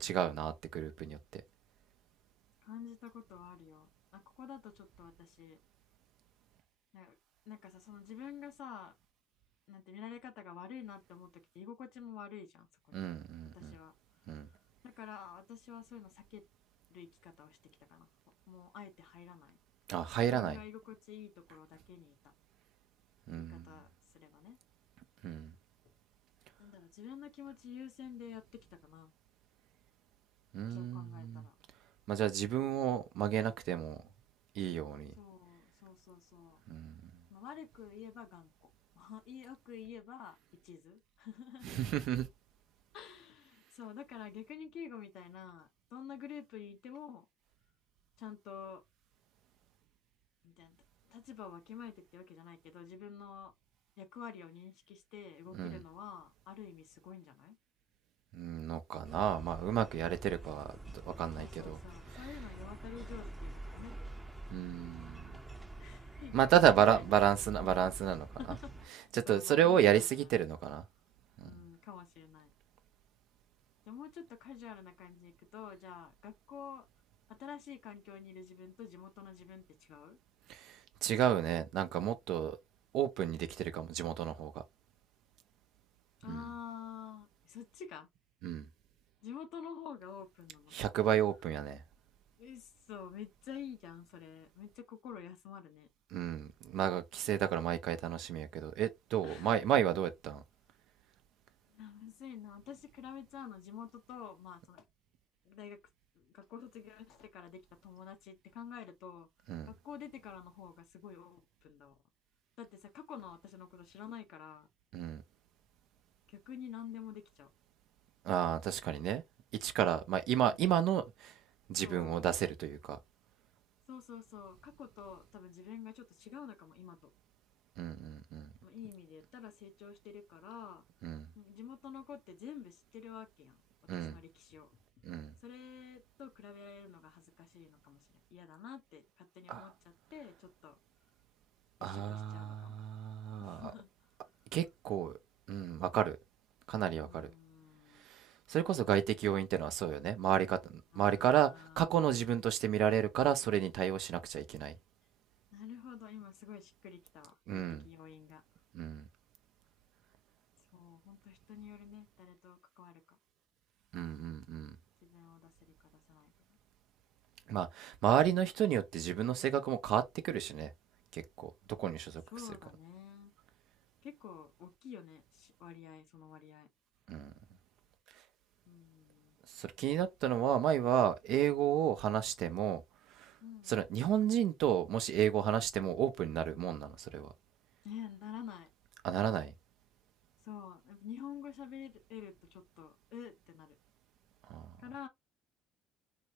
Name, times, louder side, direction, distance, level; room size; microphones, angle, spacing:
voice 1, 0.0-1.4 12.9-13.7 14.3-14.5 19.9-20.6 23.3-23.6 25.2-25.5 30.5-31.4 32.1-34.0 34.6-35.1 36.7-36.9 41.6-42.3 55.5-55.8 58.3-60.7 60.9-61.8 64.5-65.3 66.3-68.3 69.1-70.8 71.4-71.5 80.5-82.6 82.9-84.6 86.3-86.4 88.4-88.7 90.7-91.8 96.1-100.4 109.5-109.7 114.9-115.2 118.2-119.2 119.6-121.3 121.7-123.0 127.8-128.5 131.0-131.3 133.9-134.2 135.0-135.3 139.5-139.7 141.8-143.6 144.5-145.2 145.5-146.2 146.7-147.3 148.1-148.2 148.5-151.5 151.8-154.7 157.5-157.8 158.7-159.0 163.9-164.8 167.5-170.7 171.1-171.5 171.8-172.2 177.1-177.3 179.5-182.8 183.2-183.3 183.7-187.3 189.0-189.5 194.5-194.7, right 10 dB, 70° right, 0.5 m, -32 dB
voice 2, 2.6-5.6 6.9-7.2 7.5-8.9 9.7-13.1 13.5-13.9 14.3-14.4 14.8-16.4 16.9-17.6 17.9-18.1 18.5-19.6 20.2-22.3 23.4-23.9 24.1-24.6 26.6-29.1 30.7-31.5 35.2-36.6 37.3-38.7 39.0-40.4 40.6-42.1 42.9-47.3 48.2-48.8 50.4-50.8 51.0-53.5 54.0-57.6 61.4-63.9 65.8-67.9 68.4-70.4 71.5-72.5 73.9-76.9 77.3-79.6 79.9-80.2 86.2-88.1 89.2-90.8 92.4-95.9 99.2-99.7 101.7-104.8 105.4-105.8 106.1-109.3 109.7-111.9 112.6-114.7 116.3-117.5 120.5-120.6 121.8-122.3 123.9-127.1 128.6-130.8 131.4-133.6 133.9-134.7 135.4-140.7 141.8-142.8 143.4-143.9 147.0-148.0 150.9-152.0 155.5-158.4 160.7-163.2 165.0-166.6 172.3-173.3 174.0-176.7 178.7-179.4 183.4-183.7 187.8-188.7 190.4-193.7 194.8-195.1, left 8 dB, 70° left, 0.8 m, -49 dB
sound 1, 59.0-68.9, right 2 dB, 15° right, 0.7 m, -47 dB
3.1 x 2.8 x 2.8 m
hypercardioid pair, 65°, 0 cm